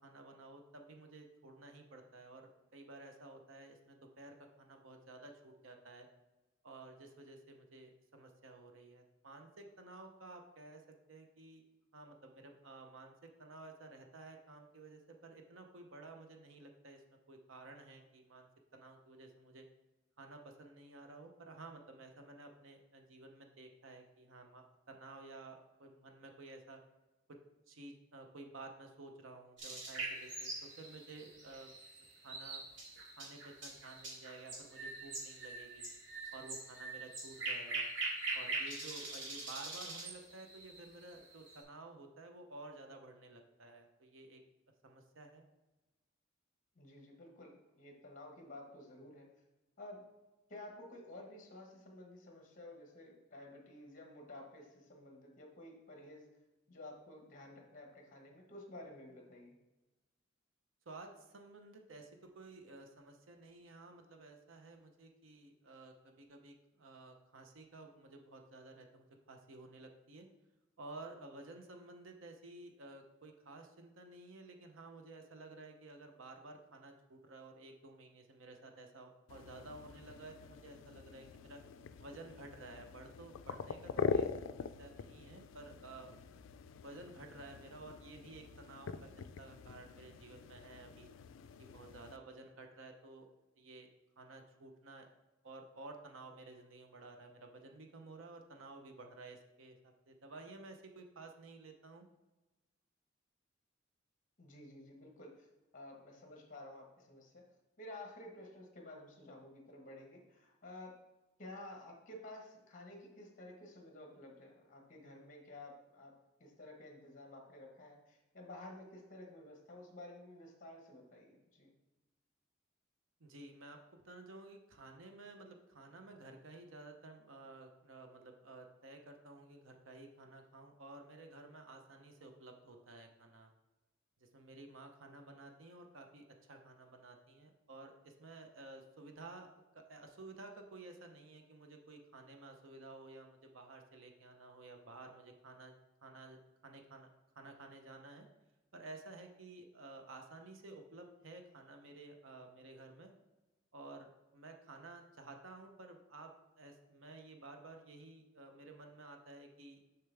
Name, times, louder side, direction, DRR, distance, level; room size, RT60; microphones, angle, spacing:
voice 1, 0.0-6.1 6.6-10.8 11.1-11.6 11.9-19.6 20.2-26.8 27.7-31.7 32.2-32.6 33.2-35.9 36.3-37.9 38.3-44.4 44.8-45.4 60.9-70.3 70.8-81.6 82.0-86.1 86.7-91.1 91.6-93.3 93.6-93.9 94.2-95.1 95.4-102.1 123.2-133.5 134.2-139.5 139.7-145.7 146.0-146.4 146.6-147.1 147.4-148.3 148.7-153.1 153.7-159.8, right 2 dB, 85° right, 4 dB, 0.7 m, -53 dB
sound 1, 29.6-41.6, right 2 dB, 70° right, 2.2 m, -43 dB
voice 2, 46.7-49.3 49.8-50.1 50.5-56.3 56.7-59.6 104.4-105.5 105.7-107.5 107.8-110.9 111.4-116.1 116.4-121.7, left 1 dB, 40° left, 1 dB, 1.2 m, -52 dB
sound 2, 79.3-92.2, left 5 dB, 75° left, 0.4 m, -43 dB
6.7 x 5.8 x 3.4 m, 1.1 s
head